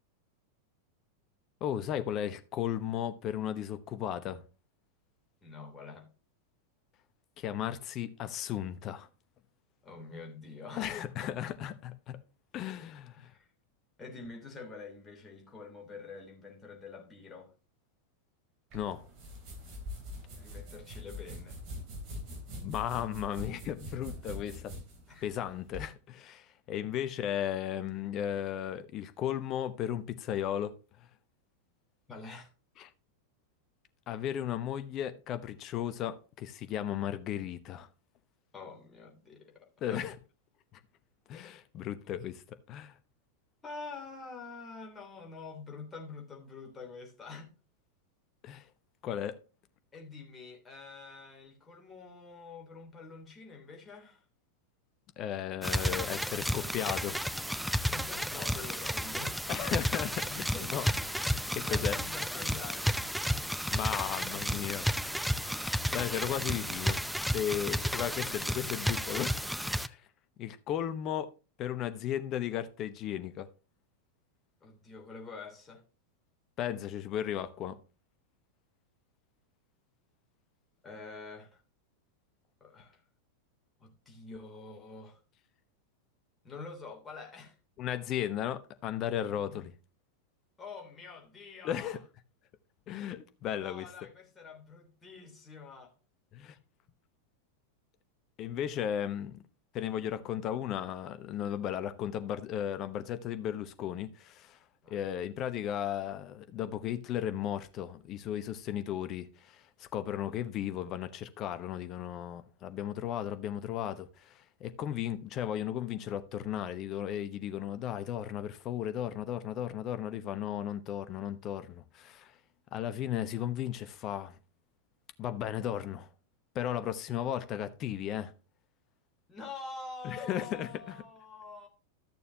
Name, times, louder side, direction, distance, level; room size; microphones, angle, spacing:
voice 1, 1.6-4.4 7.4-9.1 10.8-12.2 12.5-13.3 18.7-19.1 22.5-24.7 25.2-30.7 32.8-32.9 34.1-37.9 39.8-40.2 40.7-40.8 41.3-42.9 48.4-48.7 49.0-49.4 55.2-57.2 59.5-60.9 61.3-62.0 63.7-65.4 65.9-67.0 67.3-70.0 70.4-71.3 71.6-73.5 76.6-77.8 87.8-89.7 91.6-92.0 92.9-93.9 96.3-96.6 98.4-99.4 99.7-104.6 104.9-122.3 122.7-124.4 125.2-126.1 126.5-128.3 130.0-131.0, left 10 dB, 35° left, 1.0 m, -35 dB
voice 2, 5.4-6.1 9.8-10.9 13.2-13.5 14.0-17.5 20.4-21.6 25.1-25.3 32.1-32.5 38.5-40.1 43.6-47.5 49.9-54.2 57.8-59.4 59.7-60.0 60.3-60.9 61.5-63.0 74.6-75.8 80.8-81.6 82.6-83.0 83.8-85.2 86.4-87.6 89.3-89.6 90.6-92.0 93.6-95.9 104.8-105.0 129.3-131.7, left 4 dB, 15° left, 3.0 m, -46 dB
sound 1, 18.7-25.9, left 1 dB, 35° right, 3.3 m, -43 dB
sound 2, 55.6-69.9, equal, ahead, 0.4 m, -32 dB
13.5 x 6.9 x 2.8 m
figure-of-eight pair, 90°, 0 cm